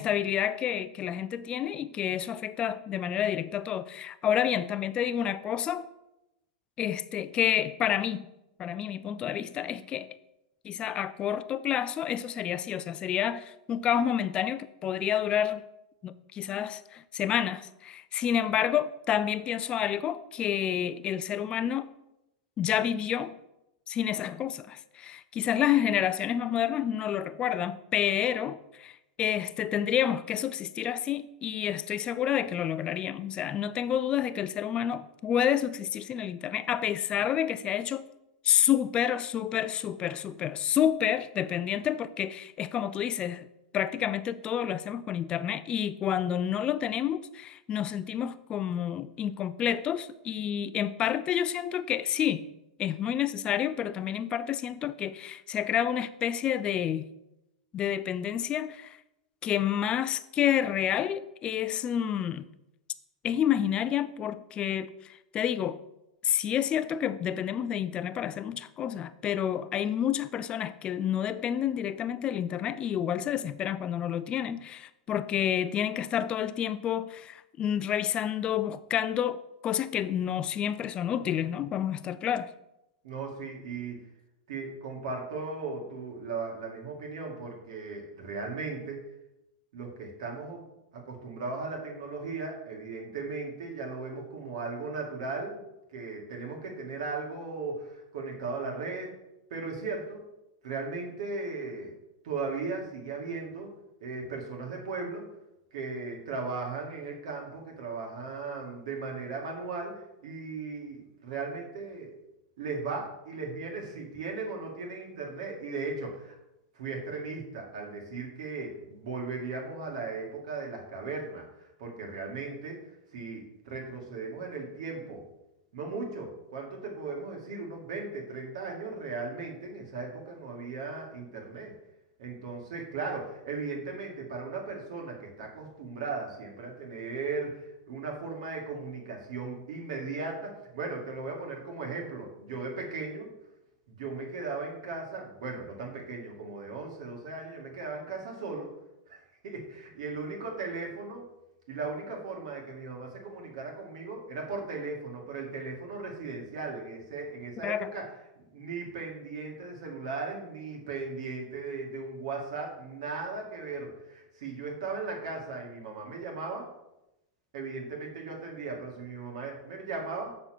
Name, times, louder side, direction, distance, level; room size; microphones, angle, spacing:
voice 1, 0.0-5.8 6.8-8.3 8.6-10.1 10.6-15.6 16.0-21.9 22.6-23.4 23.9-38.0 38.4-43.5 43.7-52.4 52.8-57.1 57.7-59.0 59.4-62.4 63.2-65.8 66.2-82.5 157.6-157.9, left 10 dB, 30° left, 0.3 m, -29 dB
voice 2, 83.0-84.0 84.5-89.0 89.7-90.6 90.9-95.7 95.9-99.1 99.5-100.2 100.6-101.9 102.2-103.7 104.0-105.2 105.7-112.1 112.6-116.4 116.7-122.8 123.1-125.2 125.7-131.7 132.2-143.3 143.9-148.7 149.1-151.2 151.7-158.0 158.5-166.7 167.5-170.3, right 4 dB, 75° right, 2.3 m, -37 dB
6.8 x 4.3 x 6.1 m
hypercardioid pair, 125°, 4 cm